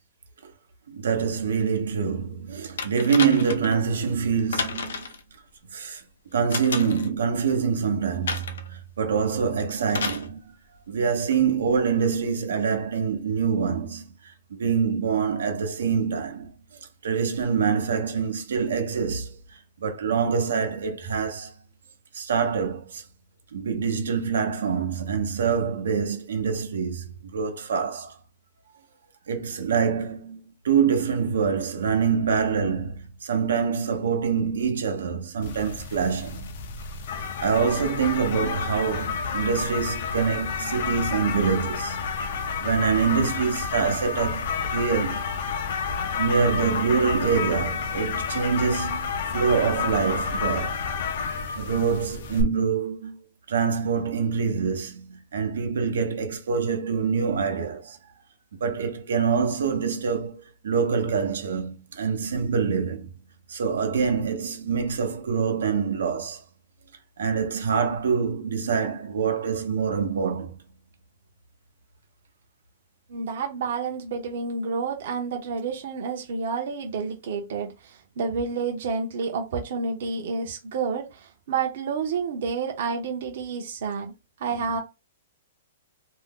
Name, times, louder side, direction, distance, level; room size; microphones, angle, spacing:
voice 1, 0.9-5.1 5.7-6.0 6.3-10.5 10.9-16.5 17.0-19.4 19.8-21.5 22.1-23.0 23.5-28.1 29.3-36.6 37.4-42.1 42.6-45.2 46.2-50.8 51.6-58.0 58.6-63.1 63.5-66.4 67.2-70.6, right 6 dB, 90° right, 0.8 m, -25 dB
sound 1, 2.8-3.8 4.5-5.2 6.5-7.1 8.3-8.7 9.9-10.3 11.3-11.4, left 5 dB, 90° left, 0.6 m, -31 dB
sound 2, 35.4-52.4, left 5 dB, 45° left, 0.4 m, -30 dB
voice 2, 73.1-84.1 84.4-84.8, right 5 dB, 45° right, 0.6 m, -29 dB
2.5 x 2.1 x 3.6 m
hypercardioid pair, 175°, 0 cm